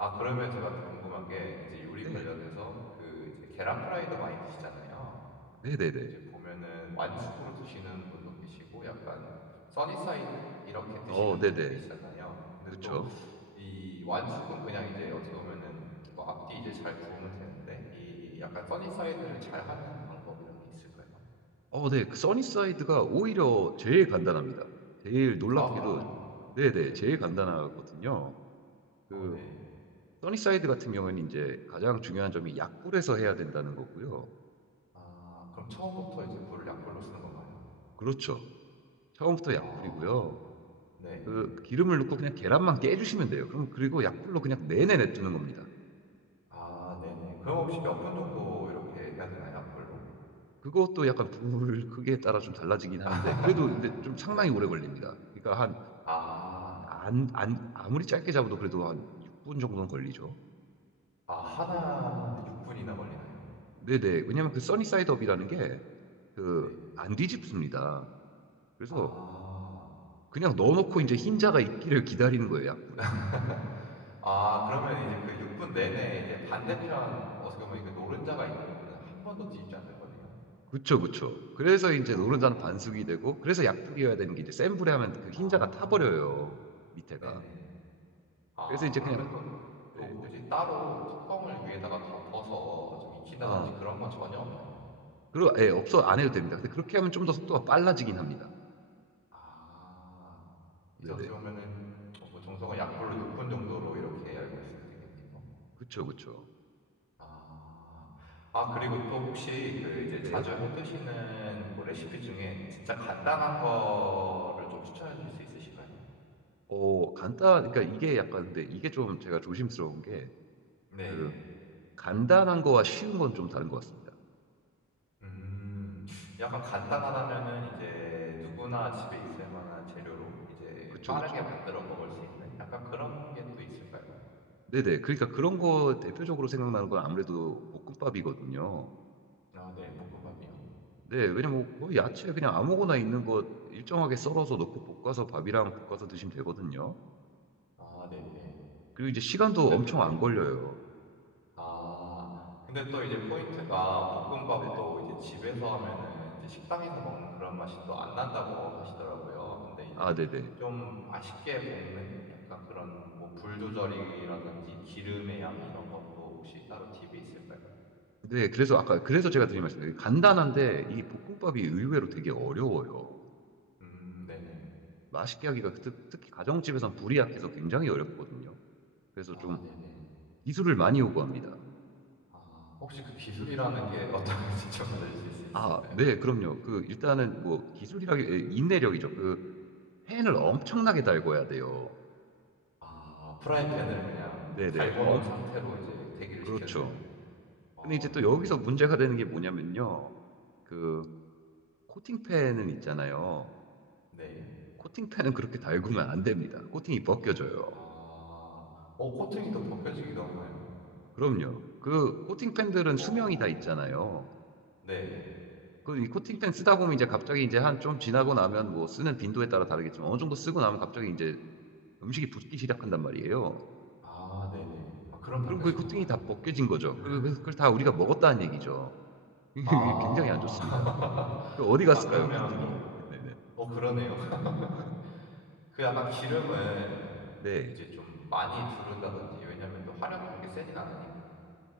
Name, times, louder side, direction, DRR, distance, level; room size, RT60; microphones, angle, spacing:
voice 1, 0.0-5.2 6.3-9.3 9.7-11.6 12.0-13.3 13.5-20.9 25.6-26.2 26.8-27.0 29.1-29.6 34.9-37.6 39.6-40.2 41.0-41.3 46.5-50.0 53.0-53.5 54.3-54.5 56.1-56.8 61.3-63.4 66.6-66.8 68.9-69.9 70.9-71.1 73.0-80.3 82.1-82.7 85.4-85.9 86.2-86.3 87.2-87.7 88.6-89.2 90.0-94.8 99.3-100.4 101.0-101.8 102.2-105.4 107.2-116.0 120.9-121.3 125.2-134.1 139.5-140.6 147.8-148.6 149.6-150.1 151.6-160.1 160.6-162.1 162.5-167.2 167.6-167.7 173.8-174.6 179.3-180.0 182.3-185.5 185.8-186.0 192.8-196.9 197.8-198.3 204.1-204.5 207.7-210.7 213.0-213.6 214.8-215.2 224.0-224.9 225.2-226.1 227.0-227.2 229.6-231.7 232.1-232.8 233.6-234.7 235.0-235.3 235.7-237.1 237.8-241.2, equal, 75° left, -1 dB, 5.6 m, -37 dB
voice 2, 5.6-6.1 11.1-11.8 12.9-13.1 21.7-24.7 25.0-26.0 26.6-28.3 29.1-29.4 30.2-34.3 38.0-38.4 39.2-40.4 41.3-45.5 50.6-55.1 55.4-55.7 56.9-60.4 63.8-65.8 66.4-66.7 67.0-68.1 68.8-69.1 70.3-73.0 80.7-86.6 87.1-87.4 88.7-89.2 89.9-90.3 93.4-93.7 95.3-98.5 101.0-101.3 105.9-106.4 110.2-110.5 116.7-120.3 121.1-121.3 122.0-123.8 131.1-131.5 134.7-137.6 137.9-138.9 141.1-144.7 145.0-147.0 149.0-150.8 160.0-160.5 168.2-173.2 175.1-175.9 176.3-178.0 178.3-178.5 179.2-179.6 180.5-181.5 185.5-189.4 190.1-191.9 194.5-195.2 196.5-197.0 197.8-200.1 200.7-201.1 202.1-203.5 204.9-207.7 211.2-214.3 215.9-221.4 222.0-223.6 225.5-228.9 229.6-230.9 231.6-232.3 232.5-232.8 233.1-233.3 237.4-237.8, right 5 dB, 75° right, 15 dB, 0.6 m, -29 dB
23.5 x 20.0 x 7.2 m, 2.3 s
head